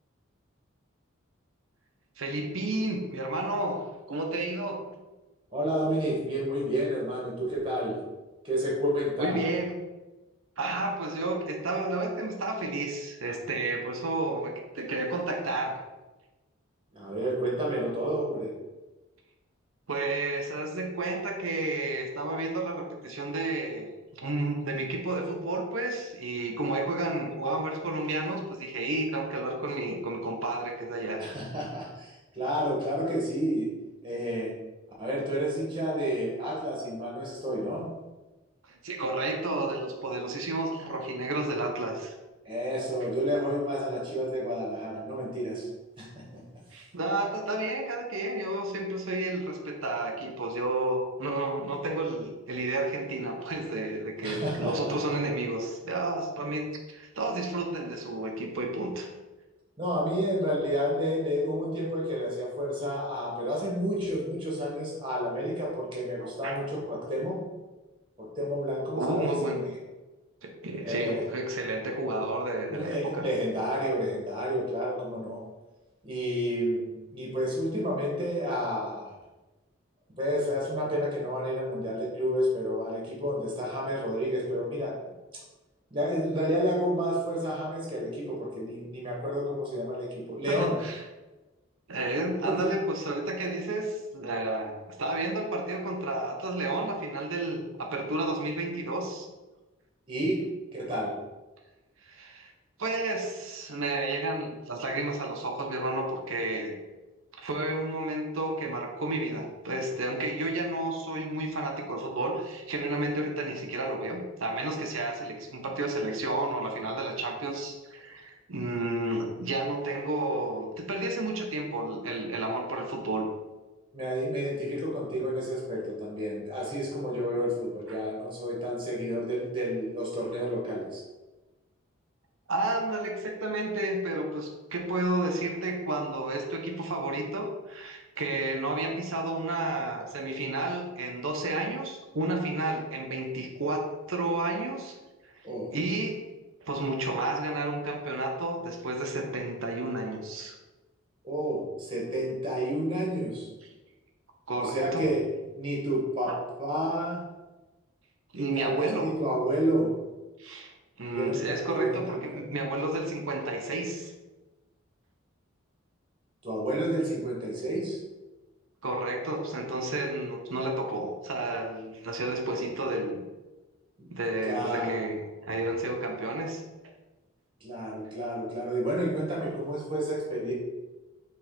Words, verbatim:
Felipín, mi hermano, ¿cómo te ha ido? Hola Dominic, bien, muy bien hermano. ¿Y tú qué tal? ¿Qué se Muy cuenta? bien. Ah, pues yo estaba, la verdad estaba feliz, este, por eso me- te quería contactar. A ver, cuéntamelo todo, hombre. Pues haz de cuenta que estaba viendo la repetición de, un- de mi equipo de fútbol, pues, y como ahí juegan, jugaban varios colombianos, pues dije, y tengo que hablar con mi, con mi compadre que es de allá. Claro, claro que sí. Eh, a ver, tú eres hincha de Atlas, sin mal no estoy, ¿no? Sí, correcto, de los poderosísimos rojinegros del Atlas. Eso, yo le voy más a las Chivas de Guadalajara, no mentiras. No, está está bien, cada quien. Yo siempre soy el respeta equipos. Yo no, no tengo el, el idea argentina, pues, de, de que los otros son enemigos. Ya, para mí, todos disfruten de su equipo y punto. No, a mí en realidad le, le- hubo un tiempo en que le hacía fuerza a, pero hace muchos, muchos años al América porque me gustaba mucho Cuauhtémoc, Cuauhtémoc Blanco, Uh, muy ¿sabes? buen. Sí, sí, un Eh, excelente jugador de, de la Le- época. Legendario, legendario, claro, cómo no. Y, y pues últimamente, ah, pues es una pena que no van a ir al Mundial de Clubes, pero al equipo donde está James Rodríguez, pero mira, ya, en realidad le hago más fuerza a James que al equipo, porque ni, ni me acuerdo cómo se llama el equipo. León. Eh, ándale, pues ahorita que dices, eh, estaba viendo el partido contra Atlas León, la final del Apertura dos mil veintidós. ¿Y qué tal? Pues me llegan las lágrimas a los ojos, mi hermano, porque fue un momento que marcó mi vida. Este, aunque yo ya no soy muy fanático del fútbol, genuinamente ahorita ni siquiera lo veo, a menos que sea selec- un partido de selección o la final de la Champions. Mm, ya no tengo, te perdí hace mucho tiempo el, el amor por el fútbol. Me, me identifico contigo en ese aspecto también. Así es como yo veo el fútbol, ya no soy tan seguidor de, de los torneos locales. Ándale, exactamente, pero pues, ¿qué puedo decirte cuando es tu equipo favorito? Que no había pisado una semifinal en doce años, una final en veinticuatro años Oh. y pues mucho más ganar un campeonato después de setenta y un años. Oh, setenta y un años. O sea ¿Correcto? que ni tu papá y Y mi tal vez ni abuelo. tu abuelo Mm, sí, vieron, es correcto vieron. porque mi abuelo es del cincuenta y seis. Tu abuelo es del cincuenta y seis. Correcto, pues entonces no, no le tocó. O sea, nació despuesito del, de, pues, de Claro, que habían sido campeones. claro, claro, claro. Y bueno, y cuéntame cómo fue esa experiencia.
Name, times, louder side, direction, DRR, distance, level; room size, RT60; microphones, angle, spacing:
voice 1, 2.2-4.8 9.2-9.8 10.6-15.8 19.9-31.2 38.7-42.1 46.7-59.1 66.2-66.6 68.9-69.6 70.4-73.2 90.5-91.0 91.9-99.3 102.0-102.5 102.8-106.7 107.4-123.3 127.9-128.0 132.5-144.9 145.7-146.2 146.6-150.5 154.5-155.1 156.2-156.4 158.3-159.1 160.4-160.7 161.0-164.1 168.8-173.2 174.1-176.6 179.4-179.5, right 2 dB, 80° right, 3 dB, 1.0 m, -31 dB
voice 2, 5.5-8.0 8.4-9.4 17.0-18.5 31.2-33.7 34.0-34.5 35.0-37.9 42.5-45.7 46.0-46.4 54.2-54.9 56.4-56.5 59.8-67.4 68.2-69.7 70.7-71.2 72.7-75.4 76.0-79.1 80.2-85.0 85.9-90.8 92.4-92.7 100.1-100.5 100.7-101.1 123.9-131.0 145.4-145.7 151.2-153.5 154.6-155.3 155.5-156.3 156.6-157.2 158.4-159.9 161.1-162.4 166.4-168.0 174.0-174.1 174.4-174.9 177.6-180.5, equal, 25° right, -3 dB, 1.8 m, -30 dB
6.0 x 3.4 x 5.1 m, 1.1 s
head